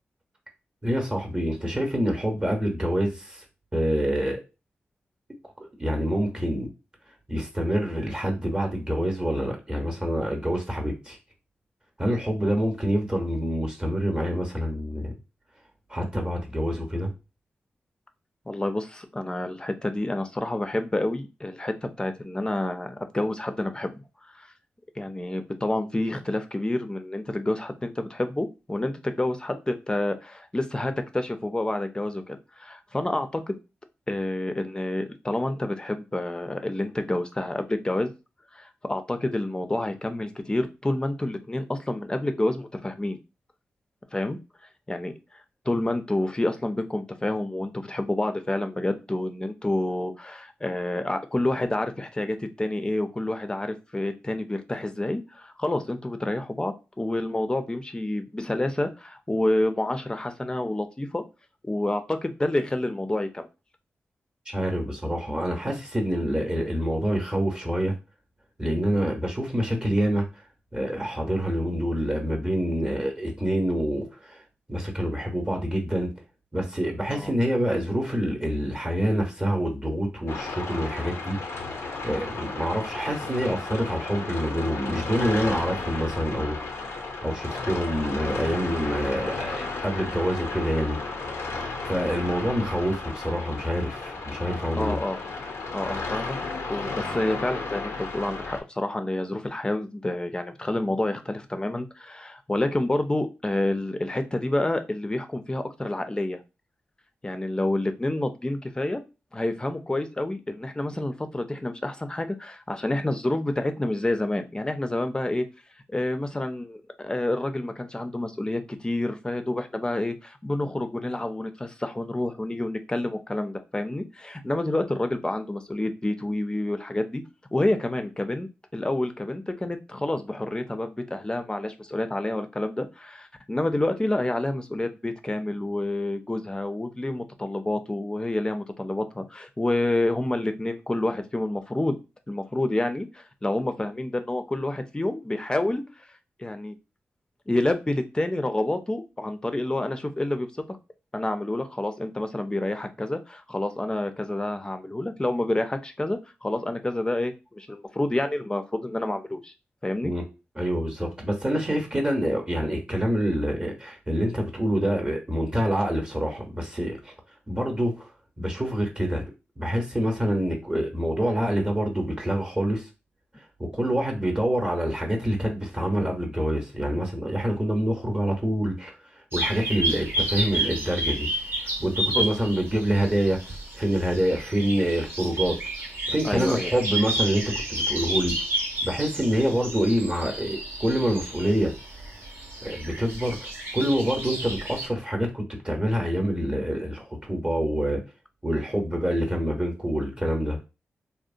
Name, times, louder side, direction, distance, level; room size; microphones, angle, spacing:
voice 1, 0.8-3.4 3.7-4.4 5.6-6.7 7.3-11.2 12.0-15.1 15.9-17.1 64.5-68.0 68.6-70.4 70.7-74.4 74.7-76.1 76.5-81.4 82.0-86.6 87.2-91.0 91.8-95.0 160.0-160.2 160.6-167.1 167.5-168.1 168.4-169.2 169.6-172.9 173.6-185.6 186.1-188.3 188.8-191.7 192.6-198.0 198.4-200.6, equal, 20° right, 0.8 m, -26 dB
voice 2, 18.5-24.5 25.0-33.6 34.1-38.1 38.5-43.2 44.1-44.4 44.9-45.1 45.7-61.2 61.6-63.5 77.1-77.3 94.7-95.2 95.7-96.4 96.7-106.4 107.2-109.0 109.3-115.5 115.9-127.2 127.5-142.0 142.3-146.1 146.4-146.7 147.5-150.6 151.1-159.5 159.8-160.1 182.1-182.2 186.2-186.7, left 1 dB, 20° left, 0.5 m, -28 dB
Old Car, 80.3-98.6, left 3 dB, 80° left, 0.5 m, -34 dB
sound 1, 179.3-194.9, right 1 dB, 55° right, 0.7 m, -31 dB
2.8 x 2.0 x 2.5 m
cardioid pair, 55°, 4 cm